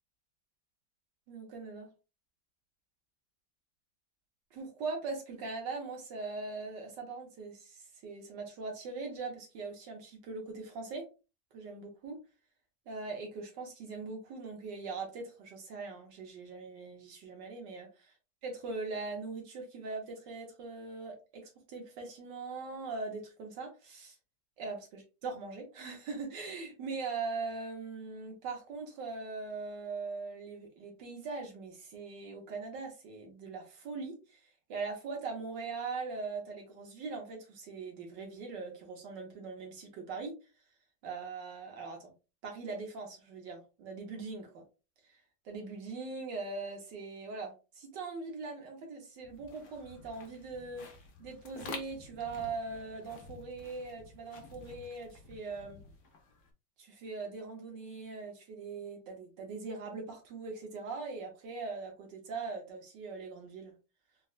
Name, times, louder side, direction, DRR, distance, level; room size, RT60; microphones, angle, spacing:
voice 1, 1.3-1.9 4.5-11.0 11.5-12.2 12.9-17.9 18.4-21.4 21.7-24.1 24.6-34.4 34.7-40.3 41.0-42.1 42.4-44.6 45.4-50.8 51.2-55.8 56.8-63.7, right 4 dB, 65° right, 2 dB, 1.4 m, -41 dB
sound 1, 49.2-56.5, left 4 dB, 60° left, 1.1 m, -50 dB
4.2 x 2.3 x 2.3 m, 0.30 s
omnidirectional pair, 2.2 m